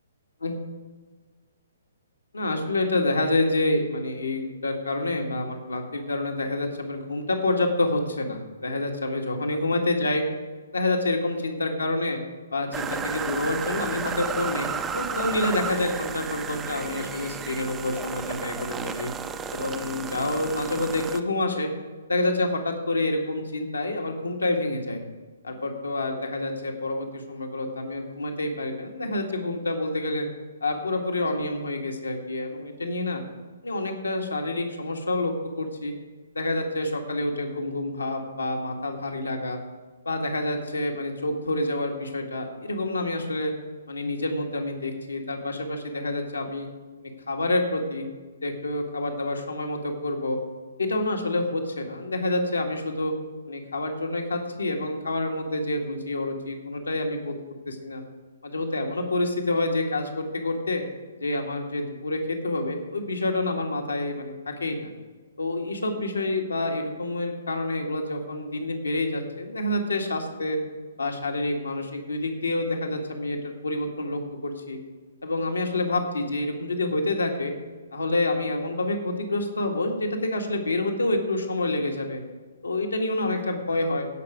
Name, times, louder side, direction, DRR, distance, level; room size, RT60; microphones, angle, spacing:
voice 1, 2.3-10.2 10.7-12.2 12.5-19.1 19.5-21.7 22.1-25.0 25.4-30.3 30.6-33.2 33.6-35.9 36.3-39.6 40.0-43.5 43.9-46.7 47.0-48.0 48.4-50.4 50.8-53.1 53.5-57.3 57.6-58.0 58.4-60.8 61.2-64.9 65.4-70.6 71.0-74.8 75.2-77.5 77.9-82.2 82.6-84.1, left 2 dB, 80° left, 2 dB, 1.8 m, -28 dB
sound 1, 12.7-21.2, right 6 dB, 15° right, 0.6 m, -33 dB
16.0 x 5.9 x 5.0 m, 1.4 s
figure-of-eight pair, 130°, 0 cm